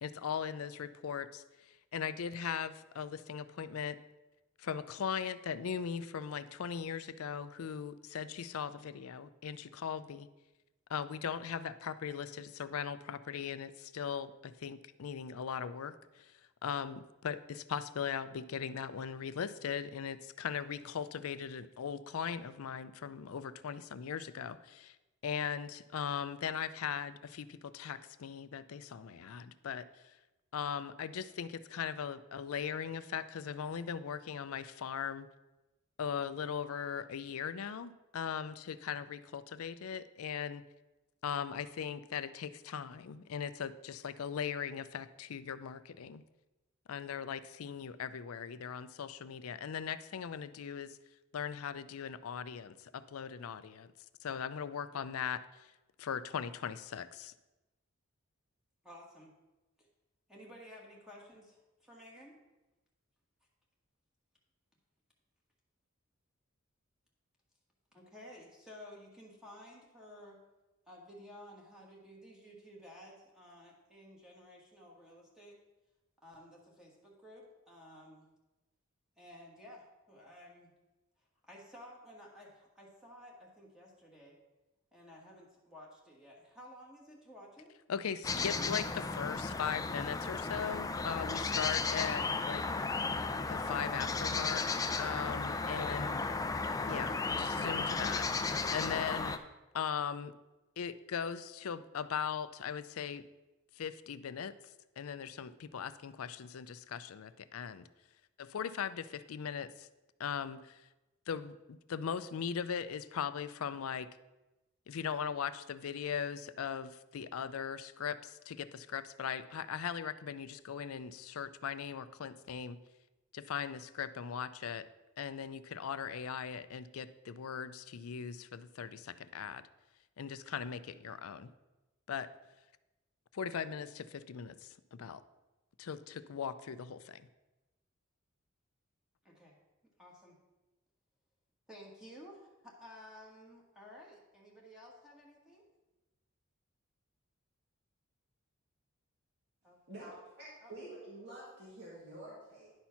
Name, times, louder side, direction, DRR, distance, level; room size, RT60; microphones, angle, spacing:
voice 1, 0.0-4.0 4.6-10.3 10.9-25.0 25.2-30.2 30.5-35.3 36.0-40.6 41.2-46.2 46.9-51.0 51.3-53.9 54.2-55.7 56.0-57.3 87.9-92.7 93.5-96.2 96.8-98.3 98.7-99.4 99.7-100.3 100.8-103.2 103.8-104.5 105.0-107.9 108.4-109.9 110.2-110.8 111.3-114.1 114.9-122.8 123.3-124.9 125.2-129.6 130.2-131.5 132.1-132.3 133.3-135.2 135.8-137.3, left 7 dB, 90° left, 14 dB, 0.4 m, -39 dB
voice 2, 58.8-59.3 59.8-59.9 60.3-62.4 67.9-70.4 70.9-75.6 76.2-78.3 79.2-80.7 81.4-84.4 84.9-87.7 139.2-139.6 140.0-140.4 141.7-145.6 149.6-150.1 150.6-150.7, equal, 5° right, -3 dB, 1.4 m, -54 dB
sound 1, 88.2-99.4, left 4 dB, 15° left, 0.4 m, -34 dB
voice 3, 149.9-152.7, right 1 dB, 50° right, -7 dB, 2.0 m, -48 dB
10.5 x 4.3 x 5.7 m, 1.0 s
head